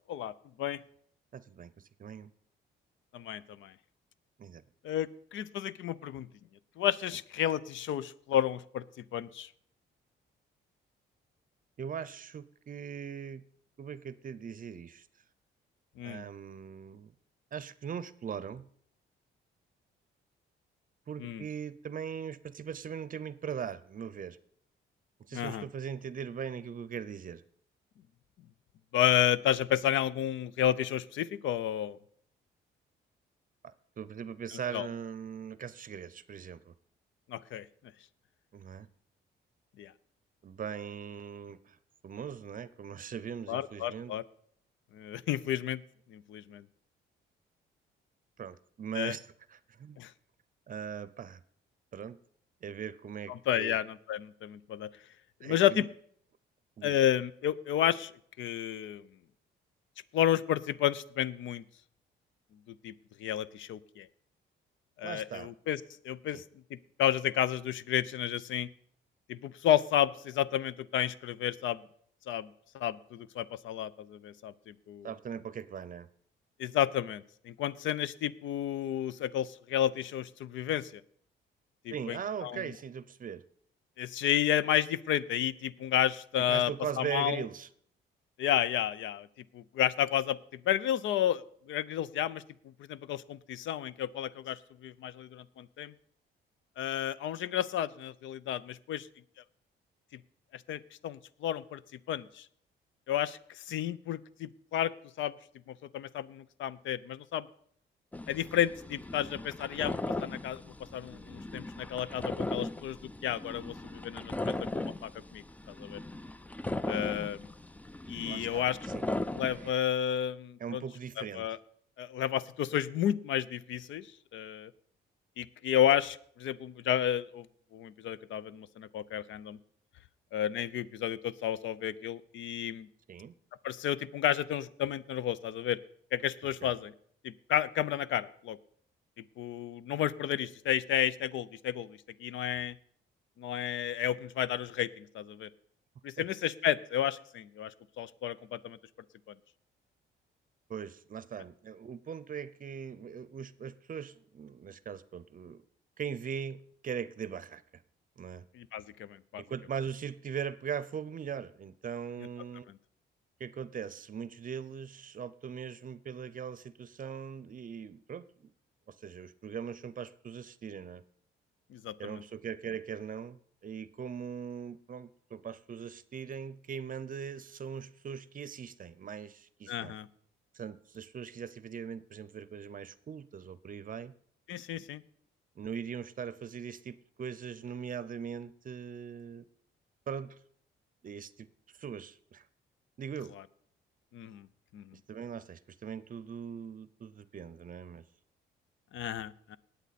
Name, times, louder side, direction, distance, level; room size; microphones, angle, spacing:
voice 1, 1.3-2.3 4.4-4.6 11.8-13.4 13.8-15.1 16.0-17.1 17.5-18.7 21.1-24.4 25.3-27.4 33.6-36.7 38.5-38.9 40.4-41.8 42.0-44.1 48.4-50.0 50.7-51.4 51.9-52.2 52.6-53.8 55.4-55.9 56.8-57.0 65.0-65.5 66.3-66.4 75.0-76.1 81.9-83.4 86.5-87.7 118.2-119.1 119.5-119.8 120.6-121.5 133.1-133.3 136.6-136.7 146.2-146.3 150.7-155.6 156.0-157.8 158.2-158.4 159.4-162.6 163.4-168.5 168.9-171.0 172.0-179.9 180.5-184.1 185.6-189.4 190.1-190.4 191.0-191.5 191.8-192.4 193.0-193.3 195.1-198.0, right 7 dB, 45° right, 0.6 m, -40 dB
voice 2, 3.1-3.7 4.8-6.3 6.8-9.5 16.0-16.2 21.2-21.4 25.3-25.6 28.9-32.0 34.7-34.9 37.3-37.7 39.8-39.9 43.5-44.2 44.9-45.8 46.1-46.7 49.0-49.1 50.0-50.1 53.3-54.9 55.4-55.8 56.8-58.1 58.4-59.0 60.1-61.6 62.7-62.9 63.2-64.1 65.0-66.4 66.7-68.7 69.3-71.8 72.3-75.1 76.6-81.0 81.8-82.7 84.0-87.4 88.4-89.3 89.5-95.9 96.8-99.1 100.5-101.8 102.1-102.5 103.1-104.9 105.2-105.3 105.7-107.5 108.3-110.6 110.9-113.0 113.2-116.0 116.8-117.5 118.1-118.8 119.3-120.8 121.2-121.6 122.0-124.7 125.4-127.5 127.7-129.6 130.3-132.9 133.6-135.8 136.1-136.9 137.2-138.6 139.4-142.7 143.4-145.5 146.0-148.8 149.3-149.4 158.5-159.4 162.7-162.8 171.7-172.2 179.7-180.1 184.5-185.0 194.1-194.5 194.7-195.0 198.9-199.6, left 11 dB, 75° left, 0.6 m, -31 dB
sound 1, 108.1-119.7, left 2 dB, 5° left, 0.4 m, -38 dB
19.0 x 8.1 x 4.1 m
cardioid pair, 90°, 20 cm